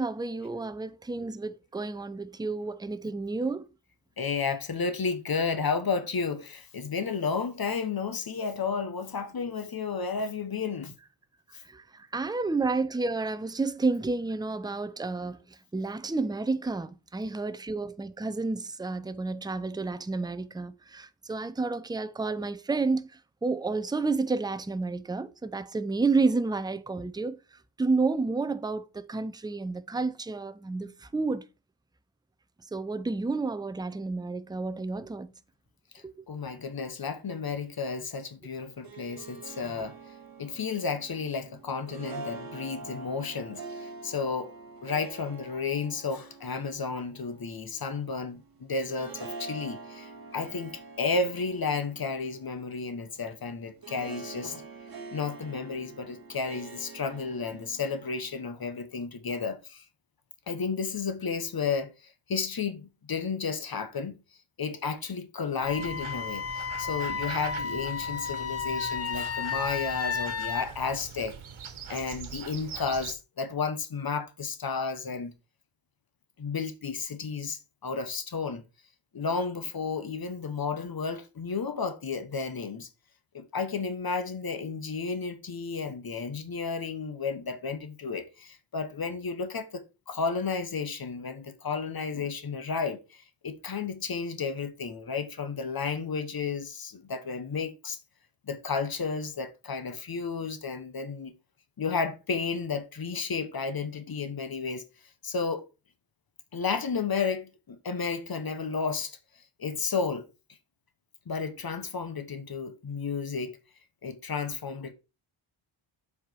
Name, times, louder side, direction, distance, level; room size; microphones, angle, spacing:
voice 1, 0.0-3.7 11.7-11.8 12.1-15.4 15.7-23.1 23.4-27.4 27.8-31.5 32.7-35.3 36.0-36.1, right 3 dB, 10° right, 0.6 m, -30 dB
voice 2, 4.2-10.9 11.5-11.6 35.9-40.0 40.4-44.5 44.8-54.6 55.1-59.8 60.5-64.2 64.6-71.3 71.9-75.3 76.4-78.6 79.1-82.9 83.3-98.0 98.4-101.3 101.8-104.8 105.2-105.7 106.5-109.2 109.6-110.2 111.3-113.6 114.0-114.9, left 5 dB, 45° left, 1.3 m, -32 dB
Harp, 38.6-58.5, right 4 dB, 45° right, 2.1 m, -45 dB
Wind instrument woodwind instrument, 65.6-70.7, left 5 dB, 30° left, 0.6 m, -33 dB
sound 1, 65.6-73.1, right 7 dB, 70° right, 1.4 m, -43 dB
7.8 x 4.9 x 4.6 m
wide cardioid pair, 115°, 49 cm